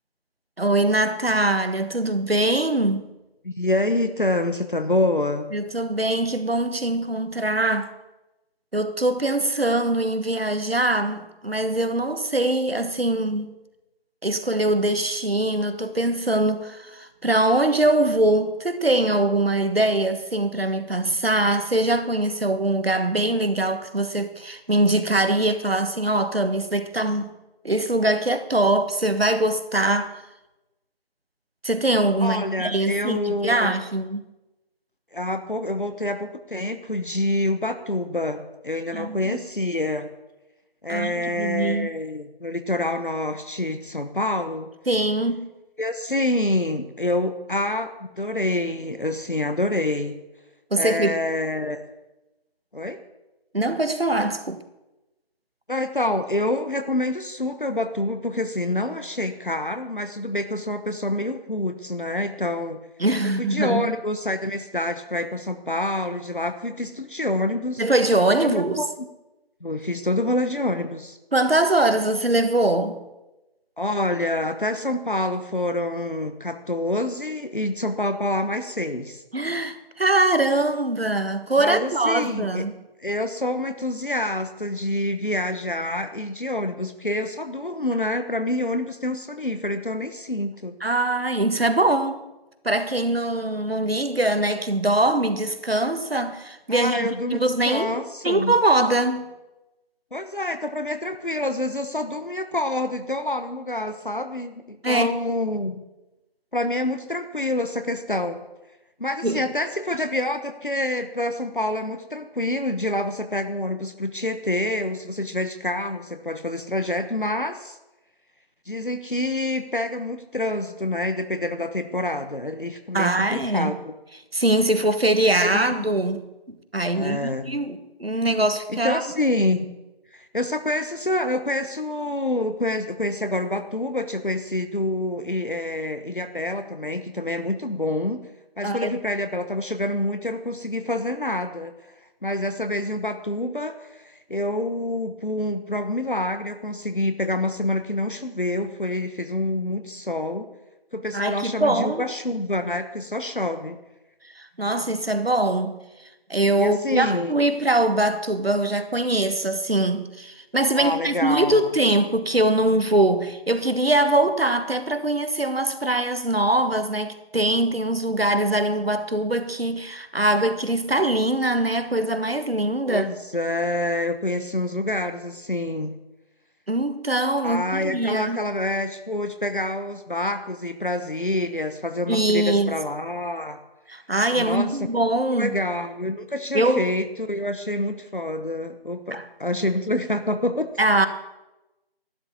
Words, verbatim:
Oi, Natália, tudo bem? E aí, Tam, você tá boa? Eu tô bem, que bom te encontrar. Eu tô pensando em viajar, mas eu não sei, assim, escolher o destino. Eu tô pensando para onde eu vou. Você tem alguma ideia, assim, para me passar? Você já conheceu algum lugar bem legal que você me indicaria? Falar assim, ó, Tam, esse daqui tá, esse lugar aqui é top, você vai gostar. Você tem alguma Olha, ideia, assim, de eu viagem? há pouco, eu voltei há pouco tempo de Ubatuba. Eu ainda não conhecia. Ai, que delícia. É, no litoral norte de São Paulo. Sim, E assim, eu adorei, assim, adorei. você foi. É, Oi? Não, pode falar, desculpa. Ah, então, eu recomendo super Ubatuba, porque assim, não achei caro, mas tudo bem que eu sou uma pessoa meio roots, né? Então, eu fui de ônibus, saí da minha cidade para ir para São Paulo, de lá fui, fiz tudo de ônibus. Você foi de Então, eu ônibus? fui, fiz todo o rolê de ônibus. Quantas horas você levou? Olha, até São Paulo foram quatorze e de São Paulo para lá mais seis. Caramba, Mas assim, corajosa. eu sou uma entusiasta de viajar e de ônibus, porque eu só durmo, né? Para mim, ônibus tem um sonífero, então eu nem sinto. Ah, isso é bom. Para quem não, não liga, né, que dorme, descansa, viajar Ah, eu de durmo e ônibus nem, nem descanso. incomoda. Pois é, então para mim é tranquilo. Às vezes eu só durmo e acordo, então lá no lugar, sabe? É. Então, para mim é muito tranquilo essa questão. Mas assim, até se for de avião, até porque para São Paulo é muito tranquilo. De lá você pega um ônibus para o Tietê, ou se você tiver de carro, você pode fazer esse trajeto, mas dizem que pega muito trânsito, né? Dependendo da temporada. Ali fica meio Ah, é. complicado. Sim, se for Aí, feriado, aí o negócio então, fica. assim, eu só conheço, essa- eu conheço, conheço, eu conheci agora Ubatuba, tinha conhecido I- é, Ilhabela também, que também é muito bom. Mas quando eu fui para Ilhabela, estava chovendo muito e eu não consegui fazer nada. Mas dessa vez em Ubatuba, eu, por, por algum milagre, eu consegui pegar uma semana que não choveu, foi, fez um muito sol, que o pessoal Ai, lá que chama de bom. uba-chuva, né? Porque só chove. Nossa, isso é bom. E Eu já assim, fui para Ubatuba, eu já conheço, assim. Mas se bem ah, que faz muito legal. tempo que eu não vou. Eu queria voltar até para conhecer umas praias novas, né? Que tem, tem uns lugares ali em Ubatuba que a água é cristalina, né? A coisa mais linda. Pois é, eu conheci uns lugares assim. Então, eu Ai, aquela, queria. aquela, é, tipo, de pegar os barcos e ir para as ilhas, fazer umas trilhas para Isso. lá. Ai, é muito Nossa, muito bom. legal. Eu nunca tinha Eu. feito e eu achei muito foda. Opa, achei muito legal.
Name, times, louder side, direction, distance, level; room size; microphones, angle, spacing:
voice 1, 0.6-3.1 5.5-7.9 8.7-13.5 14.2-27.3 27.6-30.1 31.6-34.2 38.9-39.4 40.9-41.9 44.9-45.5 50.7-51.2 53.5-54.6 63.0-63.9 67.8-68.8 71.3-73.0 79.3-82.8 90.8-92.2 92.6-97.9 98.2-99.3 104.8-105.2 109.2-109.4 122.9-123.7 124.3-126.2 126.5-129.0 138.6-138.9 151.1-152.0 154.4-155.8 156.3-173.1 176.7-178.4 182.1-182.7 183.9-185.5 186.5-186.9 189.1-189.3 190.8-191.1, right 1 dB, 70° right, 1.5 m, -22 dB
voice 2, 3.4-5.5 32.2-33.7 35.1-40.1 40.8-44.7 45.8-50.2 50.7-51.8 52.7-53.0 55.7-62.8 63.2-67.8 68.4-68.9 69.6-71.2 73.8-79.2 81.6-82.6 83.0-90.8 96.7-98.5 100.1-105.8 106.5-108.4 109.0-117.8 118.7-123.9 125.2-125.9 126.9-127.5 128.4-129.7 130.1-138.2 138.6-141.7 142.2-150.5 150.9-153.8 156.6-157.3 160.7-161.6 172.9-176.0 177.4-183.6 184.3-184.7 185.4-190.7, left 1 dB, 55° left, 1.1 m, -27 dB
12.0 x 12.0 x 7.2 m
figure-of-eight pair, 175°, 31 cm